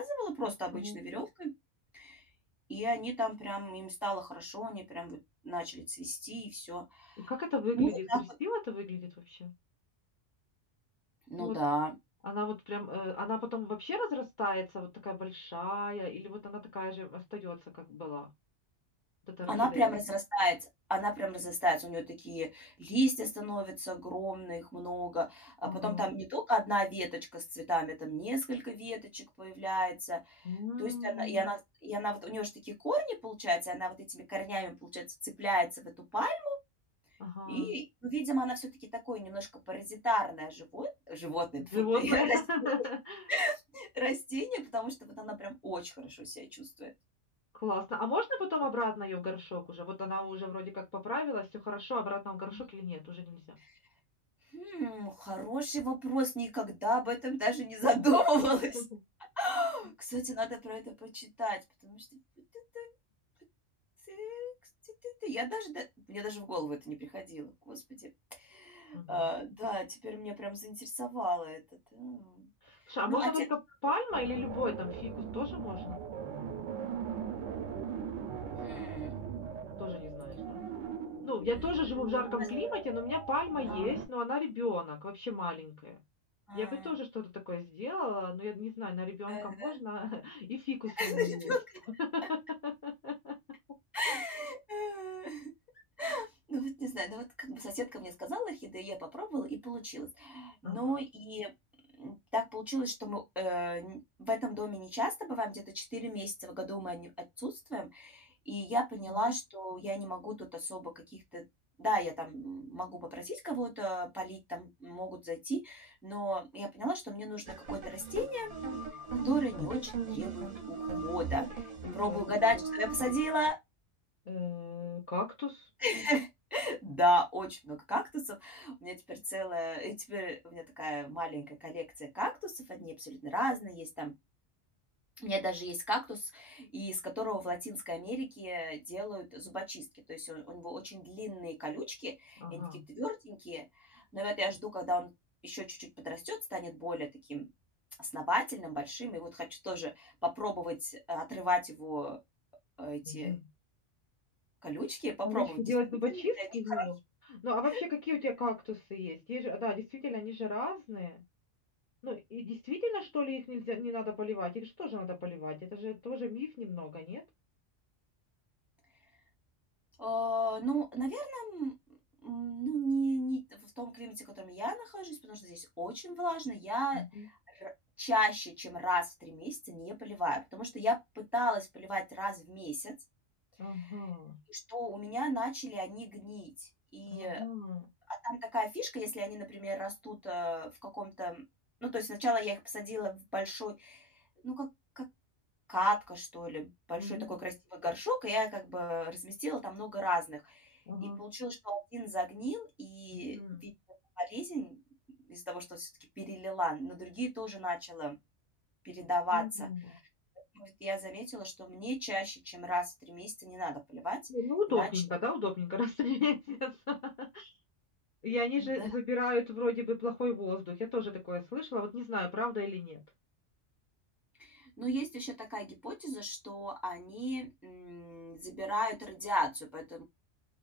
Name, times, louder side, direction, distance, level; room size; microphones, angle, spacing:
voice 1, 0.0-1.5 1.9-2.2 2.7-5.2 5.4-7.3 7.7-8.2 11.3-11.9 19.5-20.6 20.9-36.6 37.5-38.7 39.0-42.7 43.3-46.9 52.5-52.6 54.5-58.8 59.4-62.0 62.7-62.9 64.1-64.5 65.0-67.8 68.4-71.6 71.9-72.5 73.1-73.4 78.6-79.2 80.2-80.4 83.7-83.9 86.5-86.9 89.3-89.8 91.0-91.6 93.9-95.5 96.0-101.5 102.0-107.1 107.4-111.4 111.8-117.4 117.7-118.5 119.2-123.6 125.8-131.8 132.1-134.1 135.2-139.8 140.1-143.6 143.9-145.1 145.4-147.5 148.0-152.2 152.8-153.3 154.6-155.6 156.1-156.5 156.8-156.9 157.7-157.8 170.0-171.7 172.2-177.0 177.6-177.7 178.0-182.9 183.7-183.9 184.5-187.4 188.1-191.4 191.8-194.0 194.4-194.7 195.0-195.1 195.7-200.7 201.0-203.4 203.6-203.7 204.2-204.8 205.3-205.9 206.2-208.1 208.8-210.0 210.5-214.2 214.7-214.9 218.6-218.9 224.4-230.0, equal, ahead, 0.7 m, -35 dB
voice 2, 7.3-8.0 8.4-9.5 11.4-11.6 12.2-18.3 19.3-19.9 25.6-26.0 30.4-31.4 37.2-37.7 41.7-43.3 47.5-53.6 58.7-58.8 68.9-69.2 72.6-76.0 79.8-80.6 81.2-86.0 86.5-91.5 92.0-93.4 94.0-94.1 100.6-100.9 109.1-109.3 121.8-122.2 124.3-125.7 142.4-142.8 153.0-153.5 155.2-157.0 157.3-161.2 162.0-167.2 176.9-177.2 183.6-184.4 187.1-187.9 197.0-197.4 200.9-201.2 203.1-203.7 209.0-210.0 214.3-217.5 218.2-223.0, left 3 dB, 50° left, 0.7 m, -35 dB
sound 1, 74.1-84.1, right 7 dB, 90° right, 0.9 m, -40 dB
sound 2, 117.5-123.5, right 5 dB, 40° right, 0.6 m, -39 dB
2.8 x 2.0 x 2.3 m
omnidirectional pair, 1.2 m